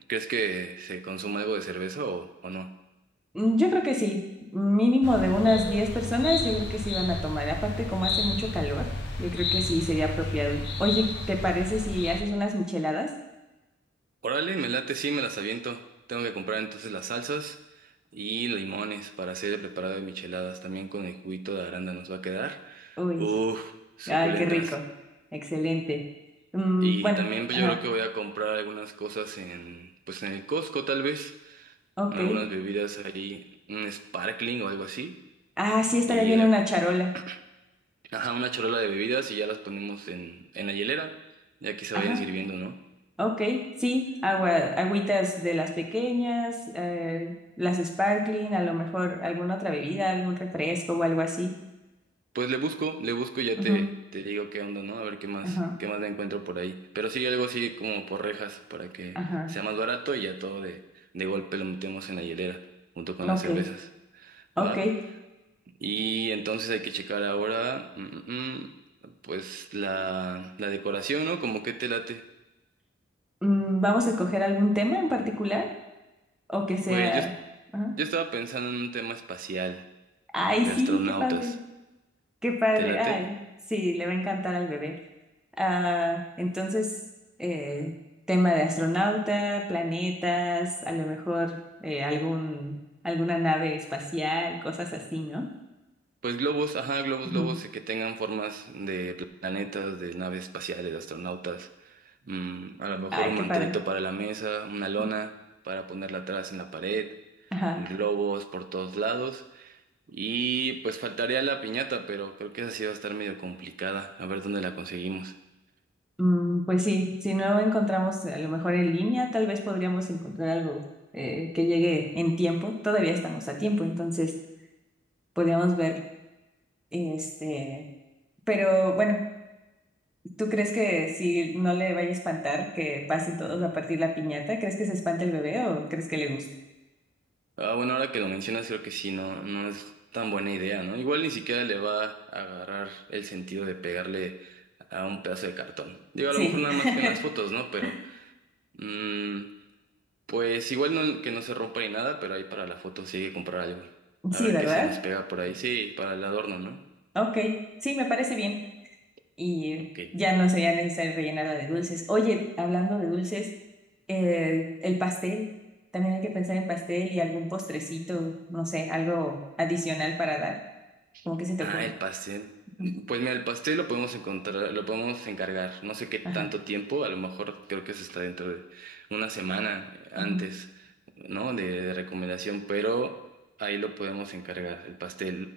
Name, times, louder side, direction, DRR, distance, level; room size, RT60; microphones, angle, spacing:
voice 1, 0.1-2.7 14.2-15.8 16.1-17.6 18.1-24.8 26.8-31.7 32.1-35.2 36.1-36.5 37.3-37.4 38.1-41.2 41.6-42.8 52.3-59.2 59.5-60.8 61.1-62.6 63.0-63.9 64.1-64.8 65.8-68.7 69.0-72.2 76.9-77.3 77.9-79.8 80.6-81.5 82.8-83.3 96.2-105.3 105.6-107.1 107.8-109.8 110.1-115.3 137.6-144.6 144.9-148.0 148.8-149.5 150.3-153.9 154.3-156.8 159.8-160.1 171.1-171.3 171.6-172.5 172.8-180.7 181.2-183.2 183.6-185.5, right 4 dB, 45° right, 11 dB, 0.4 m, -32 dB
voice 2, 3.3-4.2 4.5-8.9 9.2-13.1 23.0-23.3 24.1-24.8 25.3-26.0 26.5-27.3 27.5-27.8 32.0-32.4 35.6-37.1 41.9-42.2 43.2-51.5 53.6-53.9 55.4-55.8 59.1-59.5 63.2-63.6 64.6-65.0 73.4-75.7 76.5-77.3 77.7-77.9 80.3-81.5 82.4-83.4 83.7-85.0 85.6-86.9 87.4-88.0 88.3-92.8 93.0-95.5 97.2-97.5 103.1-103.7 107.5-107.8 116.2-120.8 121.1-124.3 125.4-126.0 126.9-127.9 128.5-129.3 130.4-136.5 146.4-147.2 147.8-147.9 154.2-155.0 157.1-158.6 159.4-159.9 160.1-163.5 164.1-165.5 165.9-170.6 171.3-171.9 172.8-173.0 176.2-176.5 180.2-180.4, left 1 dB, 5° right, 2 dB, 0.8 m, -27 dB
sound 1, 5.0-12.2, left 3 dB, 60° left, 0.8 m, -32 dB
8.8 x 3.9 x 5.3 m, 1.0 s
head